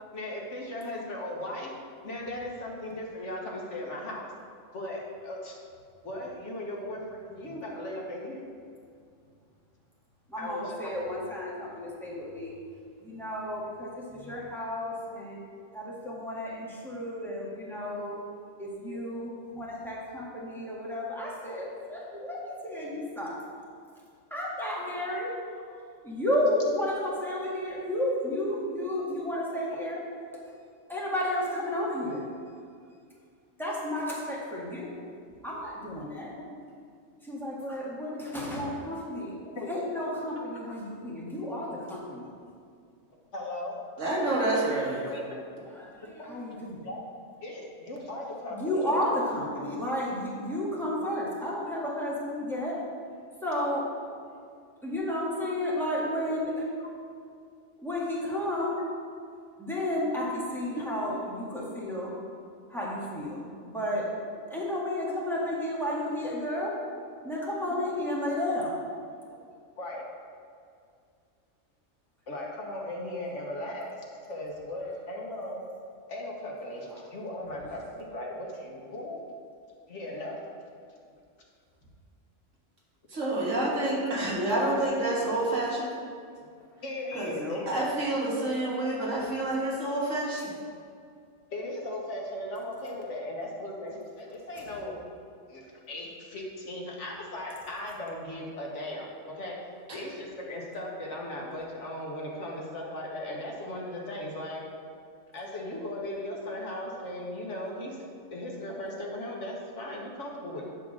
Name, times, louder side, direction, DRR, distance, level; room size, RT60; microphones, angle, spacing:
voice 1, 0.1-1.7 2.0-4.3 4.7-5.5 6.0-8.4 10.4-10.9 25.5-25.6 26.8-26.9 28.5-28.6 28.9-29.0 29.3-29.5 30.0-30.1 30.3-30.4 39.5-39.8 40.7-40.8 43.3-43.8 44.5-45.2 46.0-46.3 46.8-47.0 47.4-49.1 51.0-51.1 56.8-56.9 58.4-58.8 60.7-60.9 69.8-70.0 72.3-73.9 74.2-75.6 76.1-79.2 79.9-80.4 83.8-84.1 86.8-88.6 91.5-95.1 95.5-104.6 105.3-110.6, left 1 dB, 70° left, -1 dB, 1.5 m, -37 dB
voice 2, 10.3-12.5 13.0-15.4 15.7-18.2 18.6-23.4 24.3-25.3 26.0-30.0 30.9-32.2 33.6-35.0 35.4-36.3 37.2-39.4 39.7-42.3 45.1-45.2 45.7-46.8 48.5-52.7 53.4-53.9 54.8-56.7 57.8-58.7 59.6-62.1 62.7-64.1 64.5-66.7 67.2-68.7 87.3-87.6, left 1 dB, ahead, -6 dB, 1.6 m, -32 dB
voice 3, 44.0-45.0 83.1-85.9 87.1-87.4 87.7-90.5, right 2 dB, 80° right, -5 dB, 2.0 m, -28 dB
9.8 x 3.6 x 6.2 m, 2.3 s
omnidirectional pair, 1.3 m